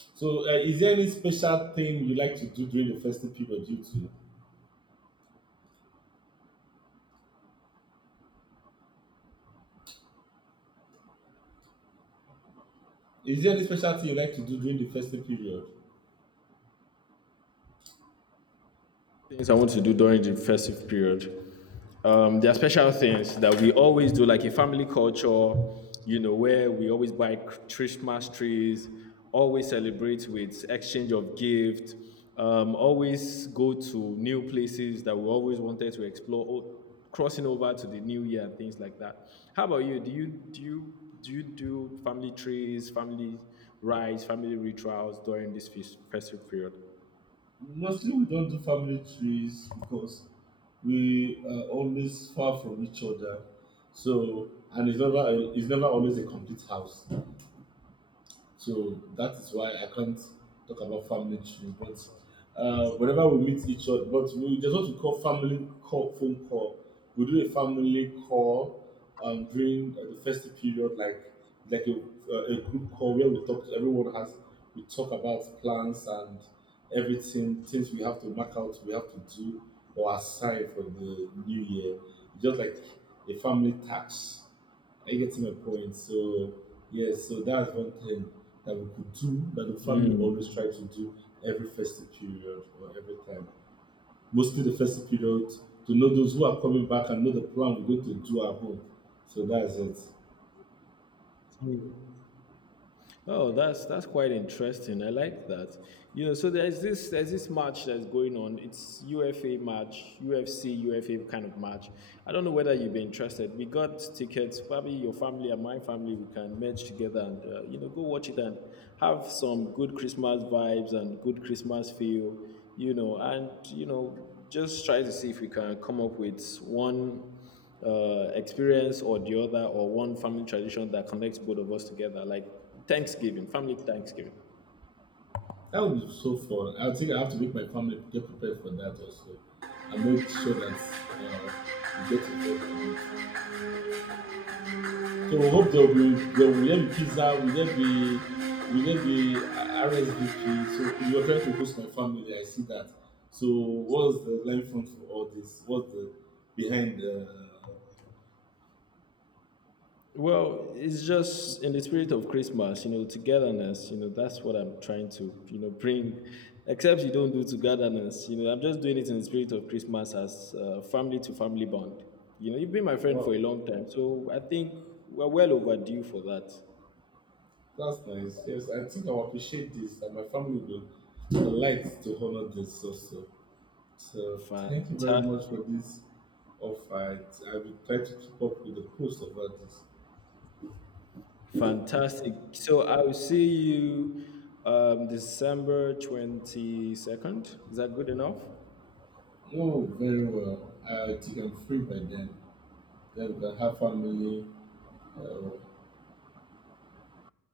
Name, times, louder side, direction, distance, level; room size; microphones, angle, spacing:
voice 1, 0.2-4.1 9.9-10.0 13.2-15.7 25.5-25.7 47.6-50.2 50.8-53.4 54.0-54.5 54.7-57.3 58.6-60.3 60.7-62.0 62.6-66.7 67.2-68.7 69.2-71.2 71.7-74.3 74.9-76.4 76.9-79.6 80.0-82.0 82.3-82.8 83.3-84.4 85.1-86.6 86.9-88.3 88.7-91.1 91.4-93.5 94.3-95.6 95.9-98.8 99.4-99.9 135.7-139.4 139.9-140.8 141.1-141.6 142.0-143.0 145.3-148.2 148.7-152.9 153.3-156.1 156.6-157.5 173.1-173.3 177.8-180.9 181.3-183.3 184.0-185.9 186.6-188.1 188.4-189.6 190.6-190.7 191.5-192.0 199.5-202.4 203.2-204.4 205.1-205.6, right 3 dB, 15° right, 0.8 m, -29 dB
voice 2, 19.3-21.3 22.0-25.6 26.1-28.9 29.3-31.8 32.4-36.6 37.1-39.1 39.6-40.9 41.2-43.4 43.8-46.7 62.0-62.2 89.8-90.3 101.6-101.9 103.3-105.7 106.1-118.6 119.0-122.3 122.8-124.2 124.5-127.2 127.8-132.4 132.9-134.3 135.3-135.4 157.6-157.8 160.1-171.9 172.4-174.7 175.1-176.4 178.4-178.5 184.5-185.2 191.6-194.1 194.6-198.4, left 7 dB, 50° left, 2.2 m, -28 dB
sound 1, 139.6-151.6, right 6 dB, 45° right, 3.4 m, -35 dB
28.5 x 28.0 x 7.1 m
cardioid pair, 90°, 30 cm